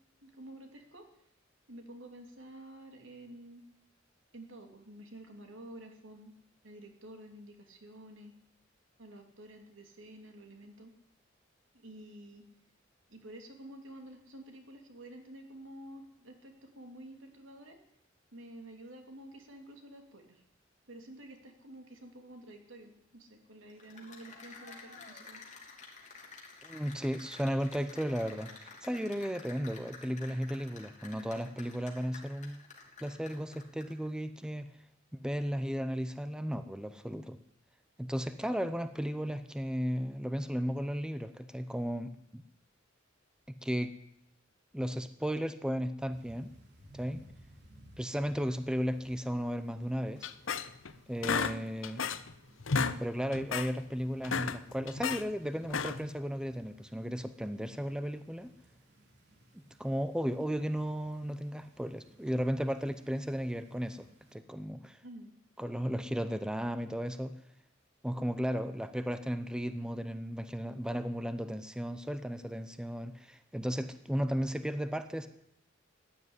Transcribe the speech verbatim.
como grotesco y me pongo a pensar en, en todo. Me imagino el camarógrafo, el director dando indicaciones, a los actores antes de escena, los elementos. Y, y por eso como que cuando son películas que pudieran tener como aspectos como muy perturbadores, me, me ayuda como quizás incluso la spoiler. Pero siento que esta es como quizá un poco contradictorio, no sé, con la idea misma de la experiencia de la película. Sí, suena contradictorio la verdad. O sea, yo creo que depende, pues, hay películas y películas. Pues no todas las películas van a ser un placer goce estético que hay que verlas y analizarlas, no, por lo absoluto. Entonces, claro, hay algunas películas que lo pienso lo mismo con los libros, ¿cachai? Como que los spoilers pueden estar bien, ¿cachai? Precisamente porque son películas que quizá uno va a ver más de una vez. Eh, pero claro, hay, hay otras películas en las cuales, o sea, yo creo que depende mucho de la experiencia que uno quiere tener. Pues si uno quiere sorprenderse con la película, como obvio, obvio que no, no tenga spoilers. Y de repente parte de la experiencia tiene que ver con eso, ¿cachai? Como con los, los giros de trama y todo eso. Como, como claro, las películas tienen ritmo, tienen, van, genera- van acumulando tensión, sueltan esa tensión. Entonces uno también se pierde partes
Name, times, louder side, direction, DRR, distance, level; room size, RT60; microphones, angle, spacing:
voice 1, 0.2-1.1 1.7-3.6 4.3-6.3 6.6-8.3 9.0-10.9 11.8-12.5 13.1-17.8 18.3-20.4 20.9-25.4 65.0-65.3, right 1 dB, 75° right, 4 dB, 2.9 m, -50 dB
Cheering / Applause, 23.7-34.1, left 4 dB, 40° left, 3.3 m, -51 dB
voice 2, 26.6-32.6 33.0-34.7 35.1-37.4 38.0-42.4 43.6-43.9 44.7-46.5 46.9-47.2 48.0-50.3 51.1-52.0 53.0-58.5 59.5-65.0 65.6-67.3 68.0-75.3, equal, 5° right, 10 dB, 0.7 m, -35 dB
sound 1, 46.1-64.3, right 1 dB, 60° right, 3.1 m, -60 dB
sound 2, 50.2-50.9 51.2-52.3 52.6-53.0 53.3-53.7 54.1-55.2 55.6-56.1, left 5 dB, 75° left, 0.8 m, -33 dB
15.0 x 10.0 x 9.7 m, 0.76 s
head